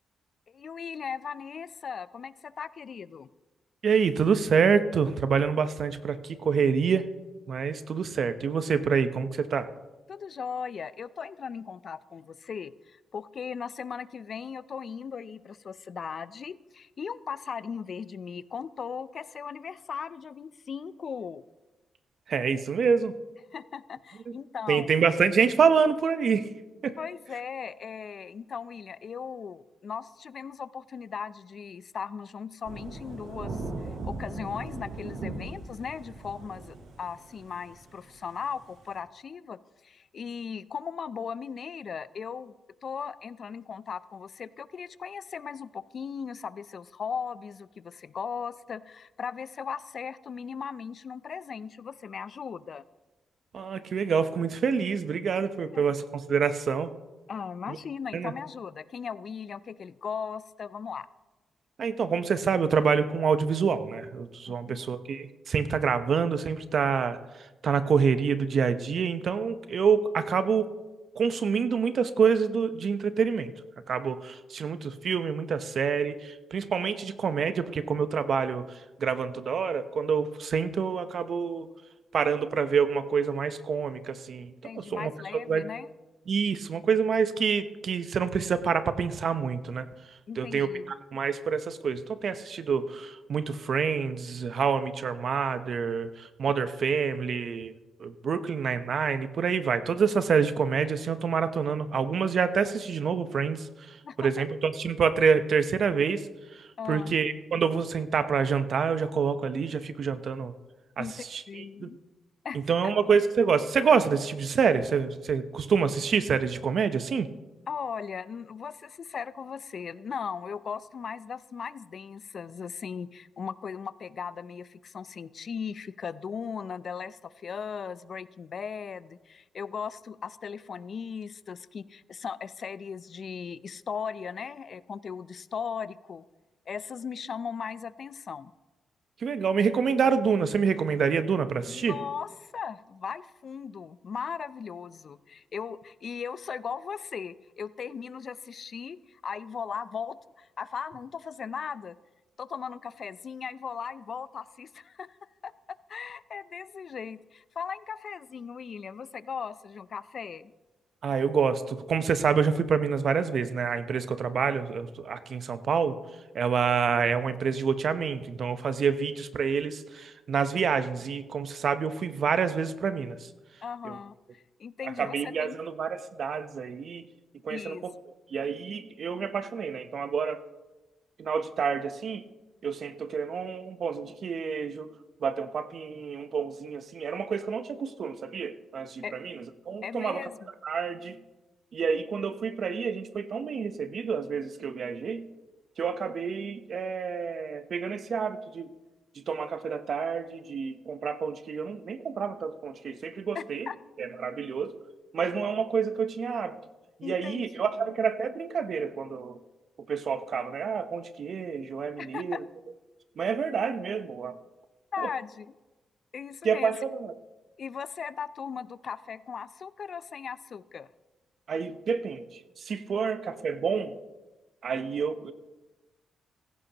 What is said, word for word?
E o William, é Vanessa, como é que você tá, querido? E aí, tudo certo? Trabalhando bastante por aqui, correria, mas tudo certo. E você por aí, como que você tá? Tudo jóia. Eu tô entrando em contato com você porque na semana que vem eu tô indo aí para sua cidade e um passarinho verde me contou que é seu aniversário, dia vinte e cinco. É isso mesmo. Tem, Então, tem bastante gente falando por aí. pois é, é, então, William, eu, nós tivemos a oportunidade de estarmos juntos somente em duas ocasiões naqueles eventos, né, de formas assim mais profissional, corporativa. E como uma boa mineira, eu estou entrando em contato com você porque eu queria te conhecer mais um pouquinho, saber seus hobbies, o que você gosta, para ver se eu acerto minimamente num presente. Você me ajuda? Ah, que legal, fico muito feliz. Obrigado por, pela sua consideração. Ah, imagina, então me ajuda. Quem é o William? O que que ele gosta? Vamos lá. Ah, então, como você sabe, eu trabalho com audiovisual, né? Eu sou uma pessoa que sempre está gravando, sempre está tá na correria do dia a dia, então eu acabo consumindo muitas coisas do- de entretenimento. Acabo assistindo muito filme, muita série, principalmente de comédia, porque como eu trabalho gravando toda hora, quando eu sento, eu acabo parando para ver alguma coisa mais cômica, assim. Então, eu Entendi, sou uma mais pessoa que vai. leve, né? Isso, uma coisa mais que, que você não precisa parar para pensar muito, né? Então, eu tenho Entendi. optado mais por essas coisas. Então, eu tenho assistido muito Friends, How I Met Your Mother, Modern Family, Brooklyn Nine-Nine, e por aí vai. Todas essas séries de comédia, assim, eu tô maratonando. Algumas já até assisti de novo, Friends, por exemplo. Eu tô assistindo pela tre- terceira vez, Ah, porque quando eu vou sentar para jantar, eu já coloco ali, já fico jantando entendi. assistindo. Então, é uma coisa que você gosta. Você gosta desse tipo de série? Você, você costuma assistir séries de comédia, assim? Olha, n- vou ser sincera com você. Não, eu gosto mais das mais densas, assim, uma coisa, uma pegada meio ficção científica, Duna, The Last of Us, Breaking Bad. Eu gosto as telefonistas, que são é, séries de história, né? É, conteúdo histórico. Essas me chamam mais atenção. Que legal. Me recomendaram Duna. Você me recomendaria Duna para assistir? Nossa, vai fundo, maravilhoso. Eu e eu sou igual você. Eu termino de assistir, aí vou lá, volto, aí falo, ah, não estou fazendo nada, estou tomando um cafezinho, aí vou lá e volto, assisto. É desse jeito. Falar em cafezinho, William, você gosta de um café? Ah, eu gosto. Como você sabe, eu já fui para Minas várias vezes, né? A empresa que eu trabalho, eu tô aqui em São Paulo, ela é uma empresa de loteamento. Então, eu fazia vídeos para eles nas viagens. E, como você sabe, eu fui várias vezes para Minas. Eu Aham. Entendi. acabei Você tem viajando várias cidades aí e conhecendo um isso. pouco. E aí, eu me apaixonei, né? Então, agora final de tarde, assim, eu sempre tô querendo um, um pãozinho de queijo, bater um papinho, um pãozinho, assim. Era uma coisa que eu não tinha costume, sabia? Antes de ir É, pra Minas. Eu não é tomava café mesmo? da tarde. E aí, quando eu fui pra aí, a gente foi tão bem recebido, às vezes que eu viajei, que eu acabei é, pegando esse hábito de, de tomar café da tarde, de comprar pão de queijo. Eu não, nem comprava tanto pão de queijo, sempre gostei, é maravilhoso, mas não é uma coisa que eu tinha hábito. E aí, eu Entendi. achava que era até brincadeira quando o pessoal ficava, né? Ah, pão de queijo, é mineiro. Mas é verdade mesmo. Lá. Pô, Verdade. Isso que mesmo. apaixonante. E você é da turma do café com açúcar ou sem açúcar? Aí depende. Se for café bom, aí eu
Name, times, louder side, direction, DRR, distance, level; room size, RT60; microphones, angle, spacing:
voice 1, 0.5-3.3 10.1-21.4 23.5-24.9 27.0-33.6 34.0-42.5 42.8-52.8 55.7-55.8 57.3-61.1 64.5-64.8 84.6-85.9 90.3-90.9 104.0-104.3 106.8-107.2 111.0-111.1 111.5-112.0 112.4-112.6 117.7-136.2 136.7-138.5 141.7-152.0 152.4-155.1 155.4-160.5 173.6-175.6 177.5-177.8 189.0-189.1 189.8-190.5 203.3-203.8 207.0-207.5 212.0-212.4 214.9-215.5 216.1-216.8 217.6-220.9 223.0-223.1, left 6 dB, 60° left, 17 dB, 0.5 m, -38 dB
voice 2, 3.8-7.1 7.5-9.7 22.3-23.2 24.7-26.5 26.8-27.0 53.5-56.9 57.7-57.8 58.1-58.3 61.8-70.8 71.1-73.5 73.9-81.7 82.1-85.1 85.5-85.6 86.3-97.7 98.0-110.5 111.0-111.9 112.5-117.3 139.2-142.0 161.0-166.0 166.3-173.3 173.8-174.0 174.8-177.1 177.4-177.9 178.3-180.4 181.2-182.2 182.6-184.9 185.2-190.3 190.6-191.2 191.7-195.3 195.8-198.7 199.1-203.7 204.0-204.7 205.1-206.6 207.0-209.4 209.9-212.4 213.2-214.4 215.0-215.1 216.4-217.1 221.5-223.9 224.6-225.3, right 6 dB, 65° right, 11 dB, 0.8 m, -27 dB
Thunder / Rain, 32.6-39.0, right 3 dB, 80° right, 2.6 m, -38 dB
16.5 x 15.0 x 2.9 m, 1.1 s
supercardioid pair, 55°, 0 cm